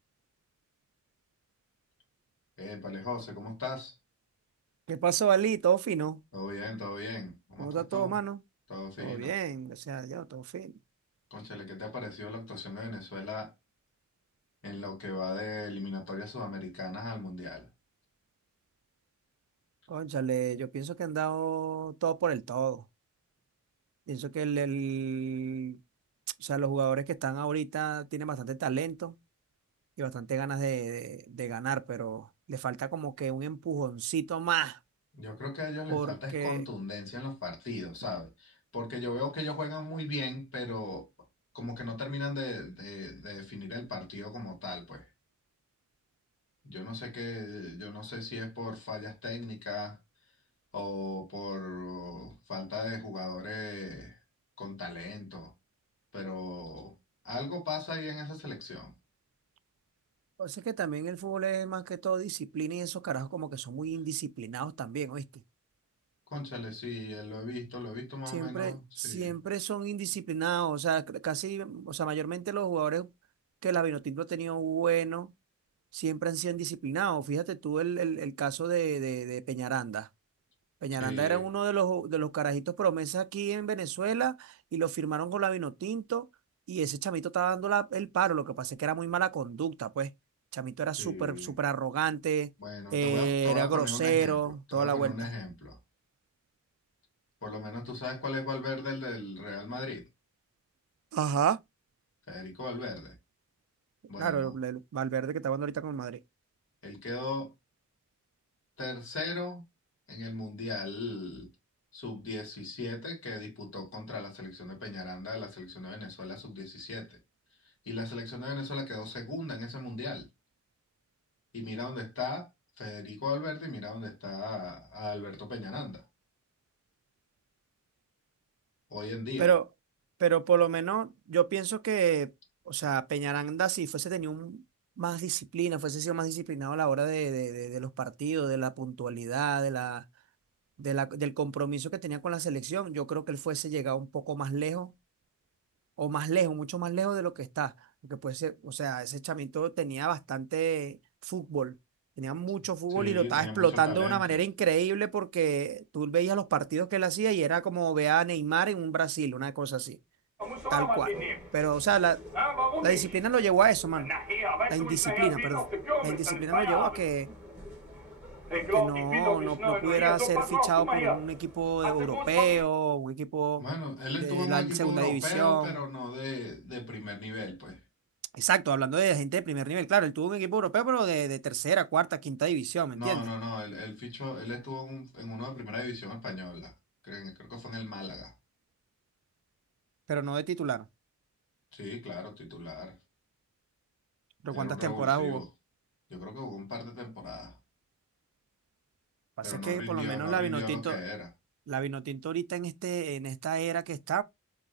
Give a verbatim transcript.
Épale, José, ¿cómo estás? ¿Qué pasó, Ali? ¿Todo fino? Todo bien, todo bien. ¿Cómo ¿Cómo está estás todo, tú? mano? Todo Todo fino. bien, gracias a Dios, todo fino. Cónchale, ¿qué te ha parecido la actuación de Venezuela en lo que va de eliminatorias sudamericanas al Mundial? Cónchale, yo pienso que han dado todo por el todo. Pienso que el, el- o sea, los jugadores que están ahorita tienen bastante talento y bastante ganas de, de- de ganar, pero le falta como que un empujoncito más, Yo creo que a ellos les falta es porque contundencia en los partidos, ¿sabes? Porque yo veo que ellos juegan muy bien, pero como que no terminan de, de- de definir el partido como tal, pues. Yo no sé qué, yo no sé si es por fallas técnicas o por falta de jugadores con talento, pero algo pasa ahí en esa selección. pasa que también el fútbol es más que todo disciplina y esos carajos como que son muy indisciplinados también, ¿oíste? Cónchale, sí, eh, lo he visto, lo he visto más o menos, Siempre, sí. siempre son indisciplinados, o sea, c- casi, o sea, mayormente los jugadores que la Vinotinto ha tenido bueno, siempre han sido indisciplinados. Fíjate tú el, el- el caso de, de, de Peñaranda. Peñaranda era Sí, uno de los, de los carajitos promesas aquí en Venezuela y lo firmaron con la Vinotinto y ese chamito estaba dando la- el paro, lo que pasa es que era muy mala conducta, pues. Chamito era súper, sí. súper arrogante, Bueno, te voy a, te eh, voy era a poner un ejemplo, grosero, te voy toda a la poner un vuelta. ejemplo. Por lo menos tú sabes cuál es Valverde, el del Real Madrid, Ajá. Federico Valverde. Claro, Bueno, el el Valverde que está jugando ahorita con el Madrid. él quedó tercero en el Mundial sub diecisiete que disputó contra la selección de Peñaranda de la selección de Venezuela sub diecisiete. Y la selección de Venezuela quedó segunda en ese Mundial. Y mira dónde está Federico Valverde y mira dónde está Alberto Peñaranda hoy en día. Pero, pero por lo menos yo pienso que, o sea, Peñaranda si fuese tenido un- más disciplina, fuese sido más disciplinado a la hora de, de- de- de los partidos, de la puntualidad, de la, de la, del compromiso que tenía con la selección, yo creo que él fuese llegado un poco más lejos, o más lejos, mucho más lejos de lo que está. Porque puede ser, o sea, ese chamito tenía bastante fútbol. Tenía mucho fútbol y lo Sí, estaba tenía mucho explotando de una manera talento. increíble porque tú veías los partidos que él hacía y era como ver a Neymar en un Brasil, una cosa así, tal cual. Pero, o sea, la, la disciplina lo llevó a eso, mano. La indisciplina, perdón. La indisciplina lo llevó a que, que no, no, no pudiera ser fichado por un equipo de europeo, un equipo Bueno, él estuvo de en un la equipo segunda europeo, división. pero no de, de primer nivel, pues. Exacto, hablando de gente de primer nivel, claro, él tuvo un equipo europeo, pero de, de tercera, cuarta, quinta división, ¿me No, entiendes? no, no, él, él fichó, él estuvo en, un- en uno de primera división española. Creo, creo que fue en el Málaga. Pero no de titular. Sí, claro, titular. Pero Era un ¿cuántas temporadas jugó? revulsivo. Yo creo que jugó un par de temporadas, Pasa pero es no que por lo rindió, menos no la rindió lo que Vinotinto, era. la Vinotinto ahorita en este, en esta era que está.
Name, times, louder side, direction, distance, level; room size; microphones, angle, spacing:
voice 1, 2.6-3.9 6.3-8.2 8.7-9.3 11.3-13.5 14.6-17.7 35.1-41.1 41.5-45.1 46.6-50.0 50.7-54.2 54.6-55.5 56.1-56.9 57.2-58.9 66.3-69.3 80.9-81.5 91.0-91.5 92.6-94.4 94.7-95.8 97.4-100.1 102.3-103.1 104.1-104.5 106.8-107.5 108.8-109.6 110.1-111.5 111.9-117.2 117.8-120.3 121.5-122.5 122.8-126.0 128.9-129.5 152.9-154.4 173.6-177.8 182.9-186.7 187.0-188.3 191.7-193.0 194.5-195.5 196.1-197.6 199.4-201.3, left 2 dB, 65° left, 1.5 m, -38 dB
voice 2, 4.9-6.2 7.6-8.4 9.0-10.7 19.9-22.8 24.1-25.8 26.4-29.2 30.0-34.8 35.9-36.6 60.4-65.2 68.3-73.1 73.6-75.3 75.9-80.1 80.8-86.3 86.7-90.1 90.5-92.5 92.9-95.3 101.1-101.6 104.2-106.2 129.4-129.6 130.2-132.3 132.7-134.6 135.0-140.0 140.8-144.9 146.0-147.7 148.1-151.0 151.2-151.7 152.2-160.0 160.7-161.1 161.5-162.2 162.8-164.1 164.7-165.7 166.0-167.3 168.7-173.6 174.2-175.8 178.3-183.3 190.1-190.8 194.4-195.4 199.4-201.0 201.7-204.2, right 8 dB, 80° right, 0.3 m, -30 dB
sound 1, 160.4-171.4 171.7-172.6, right 1 dB, 5° right, 0.9 m, -31 dB
4.6 x 2.3 x 2.4 m
head